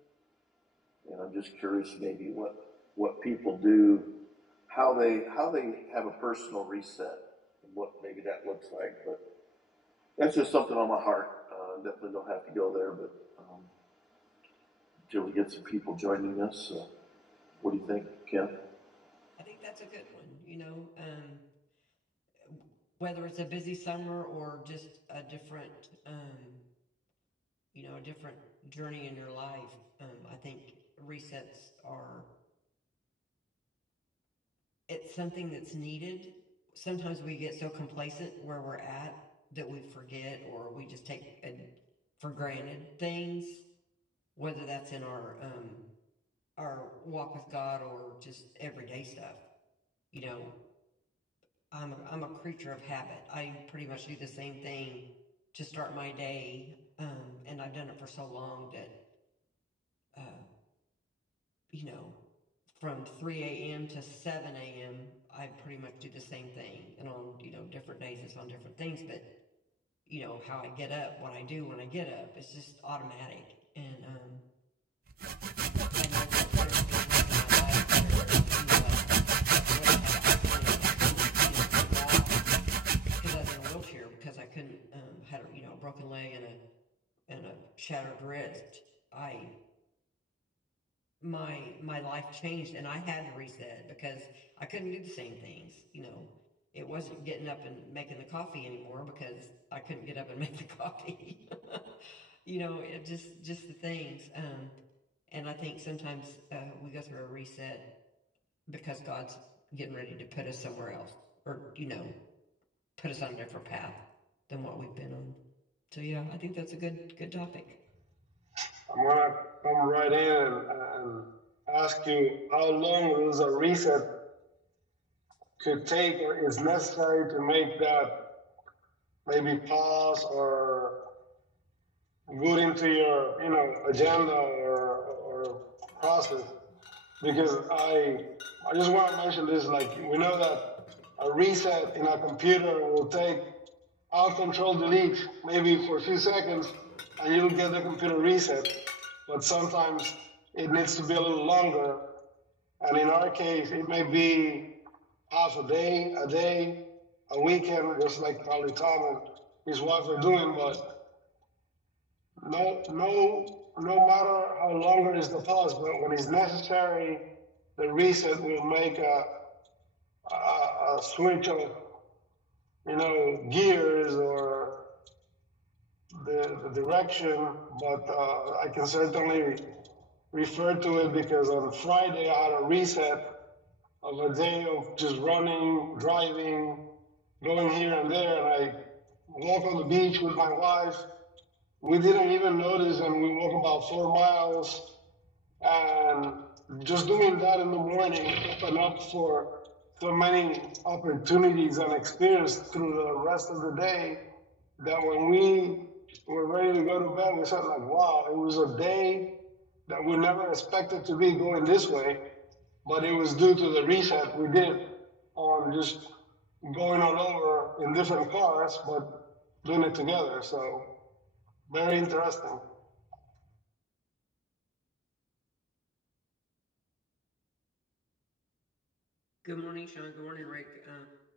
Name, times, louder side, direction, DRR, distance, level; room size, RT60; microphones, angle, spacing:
voice 1, 1.1-2.5 3.0-4.0 4.7-7.2 7.7-9.1 10.2-13.1 13.4-13.7 15.1-16.9 17.6-18.5, equal, ahead, -4 dB, 2.0 m, -31 dB
voice 2, 17.7-18.1 19.4-21.4 22.4-22.6 23.0-25.7 26.0-26.6 27.7-30.6 31.0-32.2 34.9-36.3 36.7-39.1 39.5-41.7 42.2-43.6 44.4-45.8 46.6-49.4 50.1-50.5 51.7-55.0 55.5-58.9 60.1-60.5 61.7-62.1 62.8-69.2 70.1-73.4 73.7-74.4 75.9-79.1 79.5-82.3 83.2-86.6 87.3-88.8 89.1-89.5 91.2-96.3 96.7-104.7 105.3-107.8 108.7-109.4 109.7-111.1 111.4-112.1 113.0-113.9 114.5-115.3 115.9-117.6 229.4-231.1, left 1 dB, 50° left, 0 dB, 6.9 m, -42 dB
sound 1, 75.2-83.8, right 5 dB, 55° right, 0.8 m, -27 dB
voice 3, 118.5-119.3 119.6-121.2 121.7-124.0 125.6-128.1 129.3-130.9 132.3-135.6 135.9-136.5 137.2-138.2 138.6-140.6 141.2-143.4 144.1-146.7 147.2-148.6 149.3-150.1 150.5-152.0 152.8-154.6 155.3-156.7 157.3-159.2 159.7-160.8 162.4-163.4 163.8-167.2 167.8-169.3 170.2-171.7 172.9-174.7 176.1-179.8 180.3-183.3 184.0-186.8 187.4-188.7 189.3-191.0 191.8-194.8 195.6-196.3 196.7-199.4 200.0-204.2 204.8-205.8 206.1-209.2 209.9-212.2 212.8-214.8 215.4-215.9 216.6-219.1 219.6-220.8 221.7-222.6, right 2 dB, 40° right, -2 dB, 2.7 m, -27 dB
sound 2, 135.9-137.5 137.8-138.1 138.4-139.3 139.8-142.0 143.3-143.4 146.4-149.3 150.0-150.2, left 6 dB, 85° left, 3.4 m, -44 dB
29.5 x 29.0 x 3.0 m, 0.88 s
head